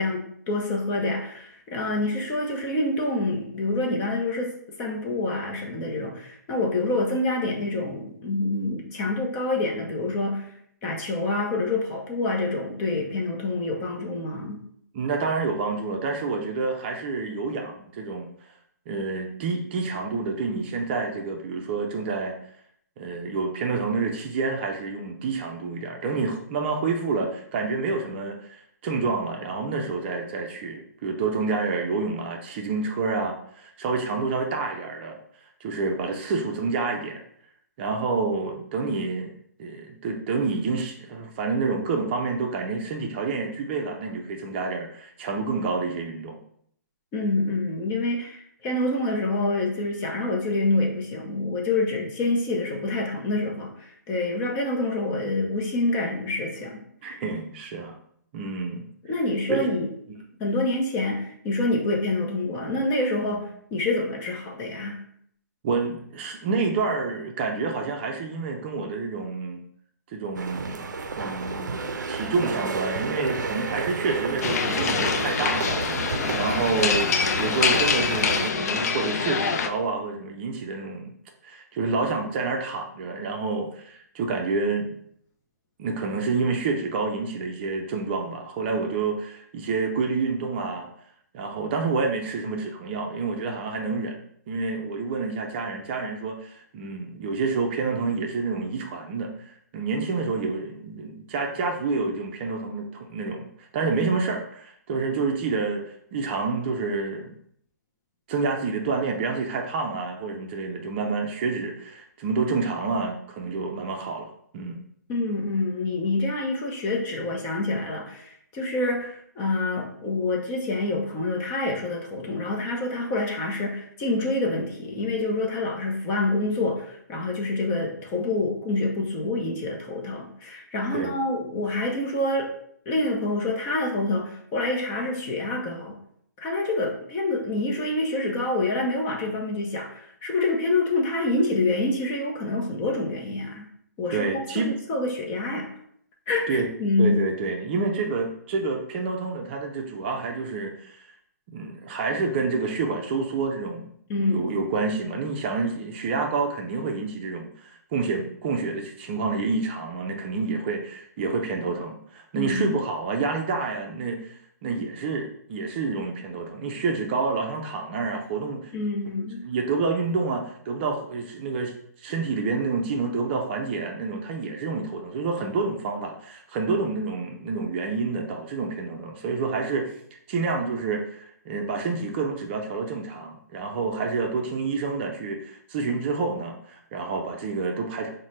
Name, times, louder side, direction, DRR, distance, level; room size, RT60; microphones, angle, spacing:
voice 1, 0.0-10.5 10.8-14.6 47.1-57.2 59.1-59.9 60.4-65.0 115.1-132.5 132.9-136.0 136.4-143.6 144.0-145.7 146.3-147.2 154.1-154.6 162.4-162.8 168.7-169.4, left 2 dB, 25° left, 0 dB, 0.7 m, -27 dB
voice 2, 14.9-18.3 18.9-22.4 23.0-35.2 35.6-37.2 37.8-39.3 39.6-46.4 57.0-58.0 58.3-58.9 59.5-59.7 63.3-63.4 65.6-69.6 70.1-70.8 71.1-77.1 77.4-81.1 81.4-85.0 85.8-90.9 91.3-94.2 94.5-99.3 99.7-105.8 106.1-107.3 108.3-114.8 130.9-131.2 144.1-144.7 146.5-146.7 147.0-151.0 151.5-153.8 154.2-168.7 169.4-179.9 180.3-188.1, right 4 dB, 35° right, 2 dB, 0.5 m, -28 dB
sound 1, 70.3-78.5, right 4 dB, 85° right, 0.5 m, -31 dB
sound 2, 74.4-79.7, left 5 dB, 60° left, 0.4 m, -25 dB
5.3 x 2.2 x 3.1 m, 0.67 s
hypercardioid pair, 145°, 10 cm